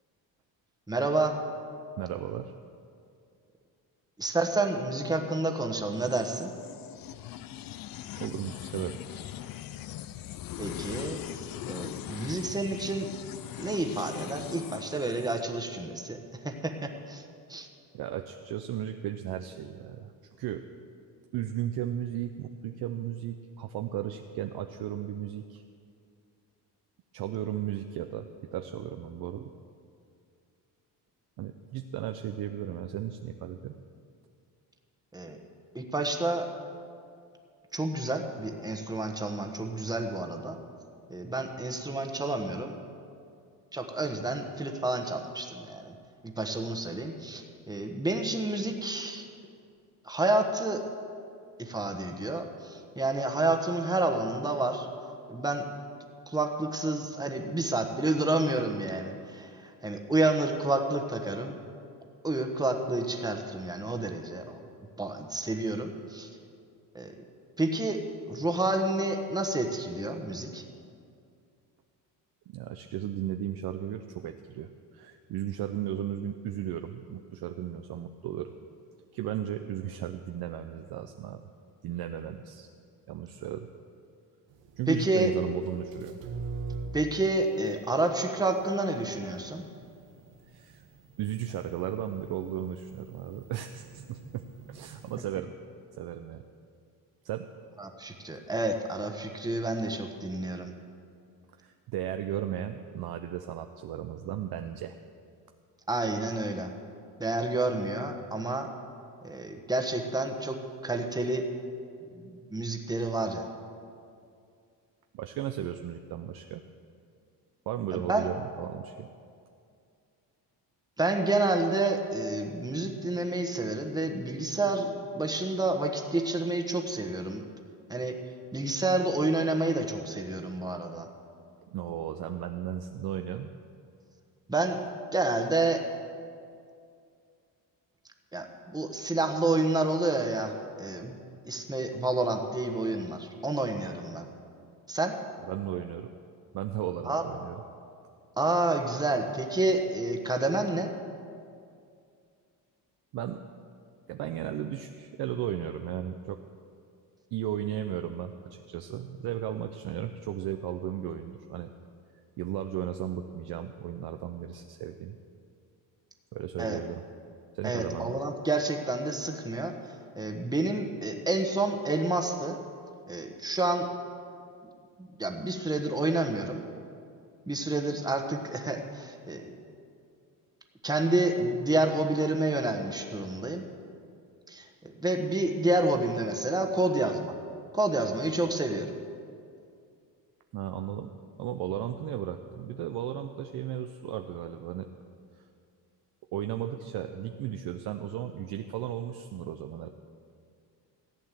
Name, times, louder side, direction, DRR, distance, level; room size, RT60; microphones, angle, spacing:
voice 1, 0.9-1.4 4.2-6.5 10.6-11.2 11.7-13.1 13.6-16.2 16.4-17.2 17.5-17.7 35.1-35.4 35.7-36.5 37.7-40.6 41.1-42.8 43.7-45.9 46.4-49.3 50.1-50.8 51.6-54.9 55.3-55.6 56.3-59.5 59.8-61.6 62.2-64.6 65.0-66.3 66.9-67.1 67.6-68.0 68.3-70.6 84.9-85.3 86.9-89.6 97.8-100.7 105.9-106.7 107.2-108.7 109.2-110.6 110.8-111.4 112.2-113.4 117.9-118.3 121.0-127.4 127.9-128.1 128.5-131.1 134.5-134.8 135.1-135.8 138.3-141.1 141.5-144.2 144.9-145.1 147.1-147.2 148.4-150.9 166.6-166.8 167.6-169.7 170.2-172.6 173.1-173.9 175.2-176.6 177.5-179.6 180.8-183.6 184.5-184.7 185.0-187.3 187.7-188.9, right 2 dB, 10° right, 4 dB, 1.2 m, -29 dB
voice 2, 2.0-2.5 8.2-9.0 17.9-20.1 20.4-20.6 21.3-25.6 27.1-29.5 31.4-33.7 72.5-78.5 79.1-81.4 81.8-82.7 83.1-83.7 84.8-86.2 90.5-90.8 91.2-95.5 96.0-96.4 97.2-97.5 101.6-105.0 115.1-116.6 117.7-119.1 131.7-133.5 145.5-146.1 146.5-147.6 153.1-153.4 154.1-156.4 157.3-161.7 162.4-165.2 166.3-167.0 167.5-168.2 190.5-191.1 191.4-194.9 196.3-199.9, right 11 dB, 60° right, 6 dB, 0.7 m, -35 dB
sound 1, 6.1-15.8, left 12 dB, 55° left, 0.6 m, -41 dB
sound 2, 84.5-95.2, right 4 dB, 75° right, 1.6 m, -45 dB
15.0 x 8.7 x 7.5 m, 2.4 s
cardioid pair, 125°, 43 cm